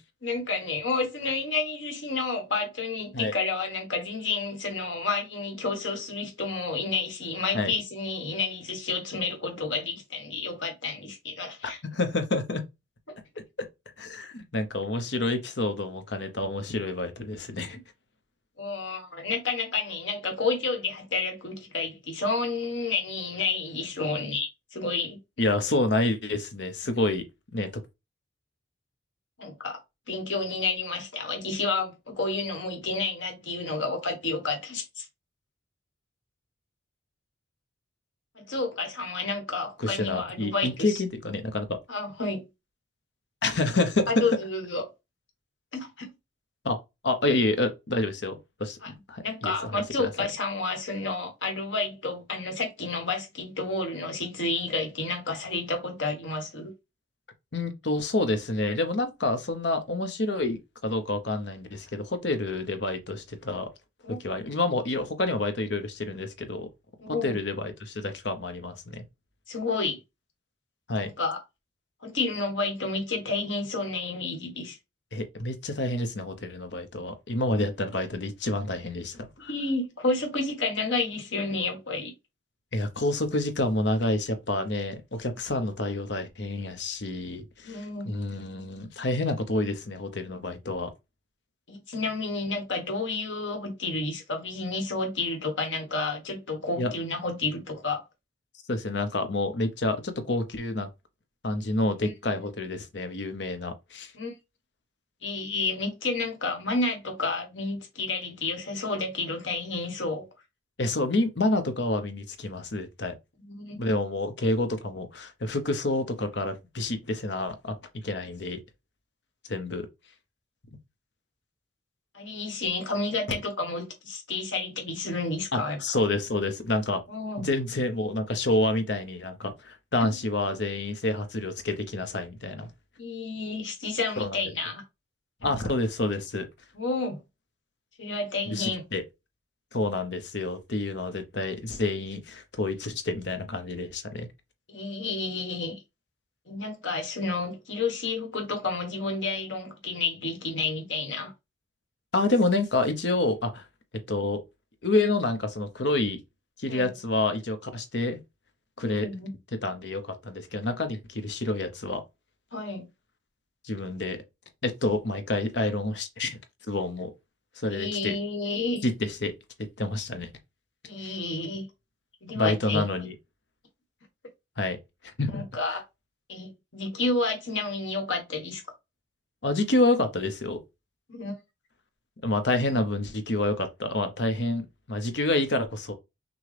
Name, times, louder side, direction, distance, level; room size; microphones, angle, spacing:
voice 1, 0.2-11.8 18.6-25.2 29.4-29.8 30.1-35.0 38.3-41.0 41.9-42.4 44.1-44.8 45.7-46.1 48.8-48.9 49.2-56.7 64.0-64.2 67.0-67.4 69.5-70.0 70.9-71.4 72.0-74.8 79.4-82.1 87.6-88.1 91.7-98.0 102.0-102.1 104.1-104.3 105.2-110.3 113.4-113.8 122.1-126.1 127.1-127.5 130.0-130.2 133.0-134.8 135.4-135.5 136.7-137.2 138.0-138.8 144.7-145.8 146.5-151.3 156.7-156.9 158.8-159.3 162.5-162.9 167.7-168.8 170.9-171.7 172.2-172.9 175.3-175.8 176.3-178.6 181.1-181.3, left 3 dB, 90° left, 1.5 m, -30 dB
voice 2, 11.9-12.6 14.0-17.8 25.4-27.2 27.5-27.7 39.8-41.8 43.4-44.3 46.6-46.8 47.0-48.8 49.1-50.1 57.5-63.7 64.2-66.7 67.2-69.0 70.9-71.1 75.1-79.5 82.7-90.9 96.8-96.9 98.7-100.9 101.4-104.1 110.8-113.1 113.8-117.8 118.0-118.6 119.5-119.9 125.5-127.0 127.4-132.7 134.2-134.4 135.4-136.5 138.5-139.0 139.7-144.3 152.1-153.6 154.1-154.4 154.8-156.2 156.6-158.2 158.8-159.1 159.6-162.0 163.6-164.2 164.6-166.4 166.7-167.1 167.6-168.2 168.8-169.3 169.6-170.3 172.3-173.1 174.6-174.8 175.2-175.4 179.4-180.6 182.2-185.9, left 2 dB, 70° left, 0.9 m, -28 dB
6.1 x 2.3 x 3.4 m
head